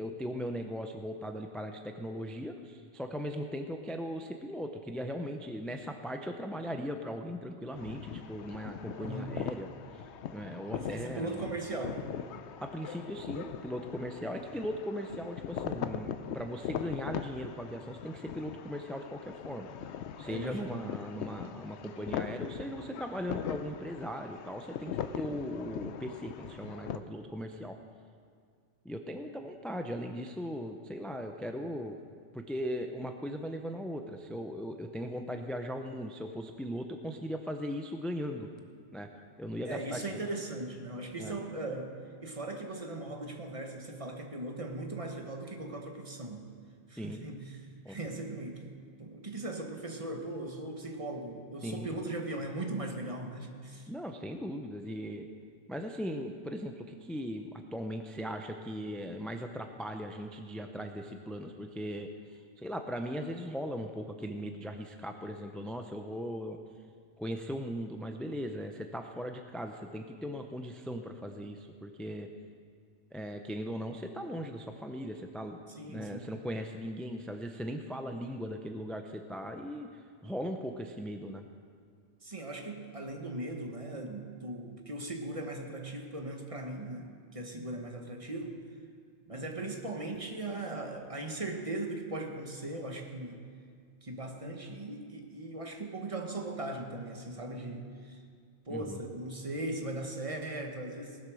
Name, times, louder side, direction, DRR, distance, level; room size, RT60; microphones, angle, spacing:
voice 1, 0.0-11.5 12.6-19.7 20.2-27.8 28.8-32.0 32.3-38.5 38.9-39.1 39.4-40.0 41.2-41.4 47.0-47.3 47.8-48.0 51.6-52.0 53.9-55.3 55.7-66.6 67.2-72.3 73.1-75.6 75.9-81.4 98.7-99.0, equal, ahead, 5 dB, 0.4 m, -38 dB
sound 1, 7.7-27.0, left 8 dB, 75° left, 0.9 m, -41 dB
voice 2, 9.0-9.3 10.7-12.0 20.2-20.7 39.6-41.9 42.2-46.5 46.9-47.5 47.9-48.7 49.0-53.9 75.8-76.3 82.2-88.6 89.3-93.4 94.0-98.2 98.7-101.2, right 2 dB, 30° right, 2 dB, 1.3 m, -39 dB
18.5 x 8.1 x 6.3 m, 2.1 s
omnidirectional pair, 1.2 m